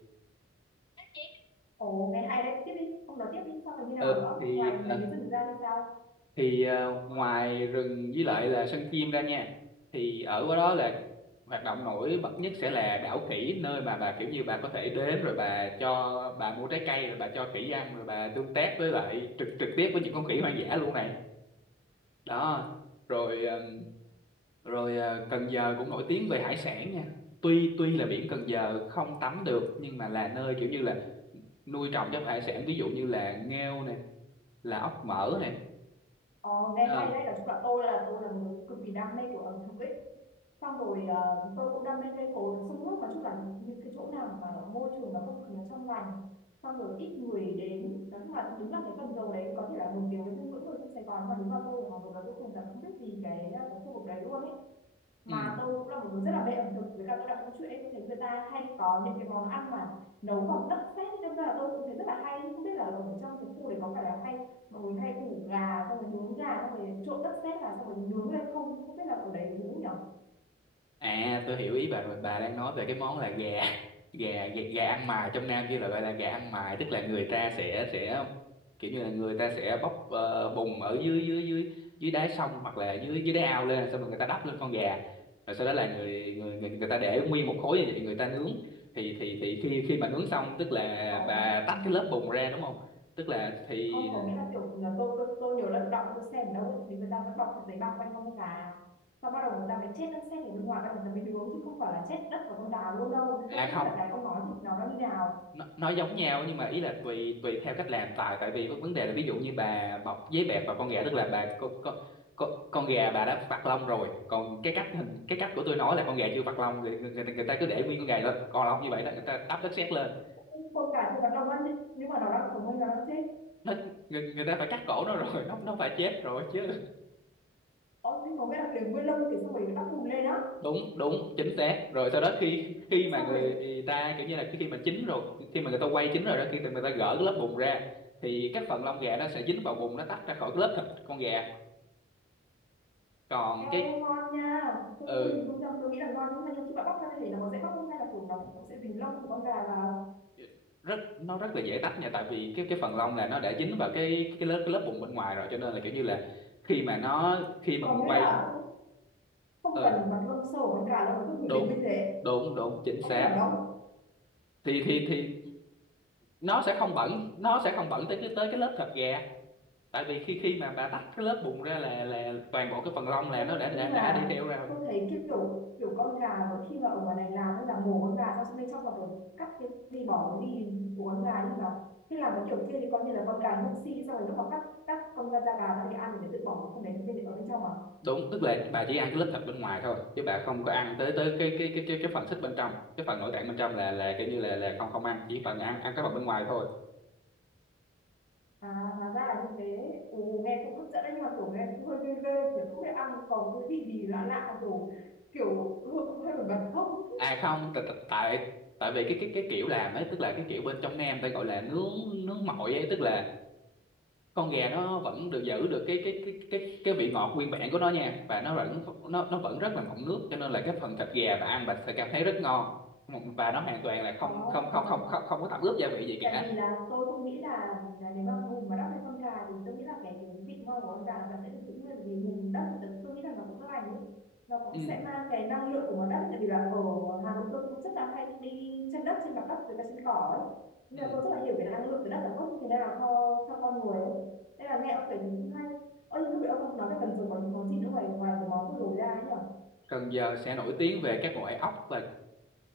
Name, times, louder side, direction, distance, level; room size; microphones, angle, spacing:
voice 1, 1.0-1.3 4.0-5.0 6.4-9.5 9.9-10.9 11.5-21.1 22.3-22.7 23.1-23.9 24.6-27.1 27.4-30.9 31.3-34.0 34.6-35.6 36.9-37.1 55.3-55.5 71.0-73.8 74.1-78.3 78.8-81.7 82.0-85.0 85.5-88.6 88.9-92.7 93.2-94.3 103.5-103.9 105.5-111.9 112.4-120.1 123.6-123.8 124.1-126.8 130.6-137.8 138.2-140.8 141.1-141.4 143.3-143.8 145.1-145.3 150.4-150.5 150.8-156.2 156.6-158.2 159.7-159.9 161.5-161.7 162.2-163.3 164.6-165.3 166.4-169.2 169.9-174.7 188.0-192.7 193.1-196.7 207.2-207.8 208.1-208.4 208.8-213.2 214.4-222.7 223.1-226.4 234.7-235.0 240.9-241.2 249.9-252.0, left 1 dB, 25° left, 3.1 m, -31 dB
voice 2, 1.8-6.0 36.4-40.2 40.6-46.3 46.6-54.6 55.3-70.1 91.1-92.0 93.9-98.8 99.2-105.4 120.5-123.4 128.0-130.5 133.0-133.6 143.6-150.1 157.8-158.7 159.6-162.2 163.0-163.7 173.3-174.4 174.7-181.8 182.1-187.9 198.6-207.3 224.2-225.0 226.2-234.1 234.5-240.5 240.9-244.3 244.6-245.8 246.1-249.6, left 2 dB, 50° left, 3.9 m, -34 dB
21.0 x 15.0 x 3.4 m
head